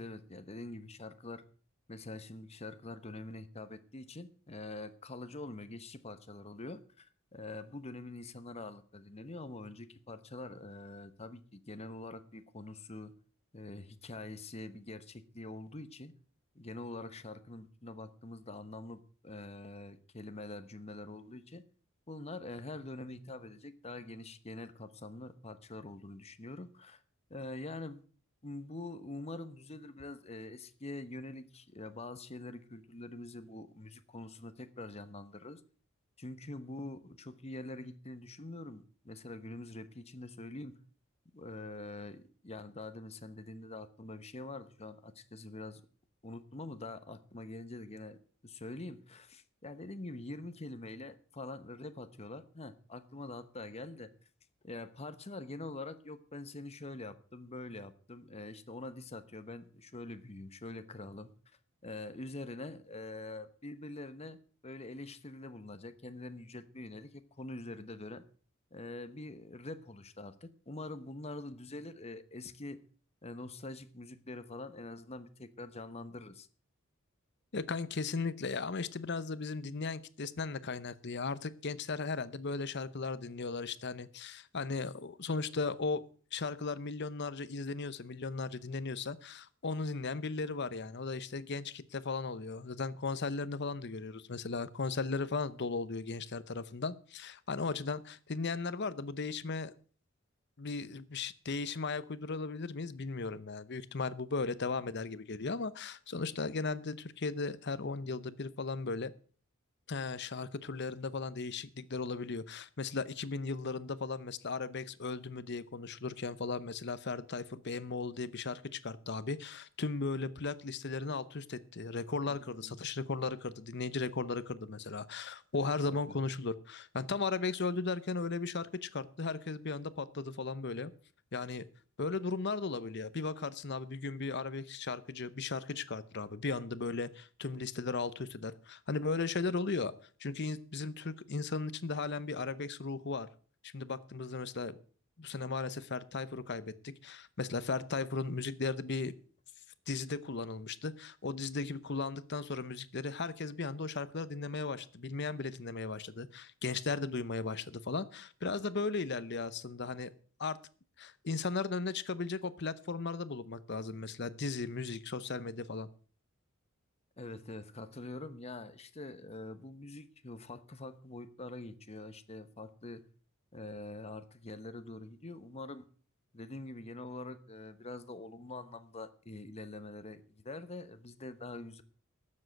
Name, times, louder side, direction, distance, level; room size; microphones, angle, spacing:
voice 1, 0.0-1.4 1.9-13.1 13.5-16.1 16.5-21.6 22.1-27.0 27.3-28.0 28.4-35.6 36.2-40.8 41.3-45.8 46.2-54.1 54.6-61.3 61.8-68.2 68.7-72.8 73.2-76.5 122.3-122.8 125.9-126.2 167.2-173.0 173.5-175.8 176.3-181.8, left 2 dB, 30° left, 1.0 m, -45 dB
voice 2, 77.5-86.0 86.3-99.7 100.6-109.1 109.9-130.9 131.3-131.6 132.0-139.9 140.2-143.3 143.6-144.8 145.2-149.1 149.9-160.1 160.4-160.6 161.0-165.9, left 4 dB, 55° left, 0.8 m, -36 dB
12.5 x 7.6 x 7.7 m
head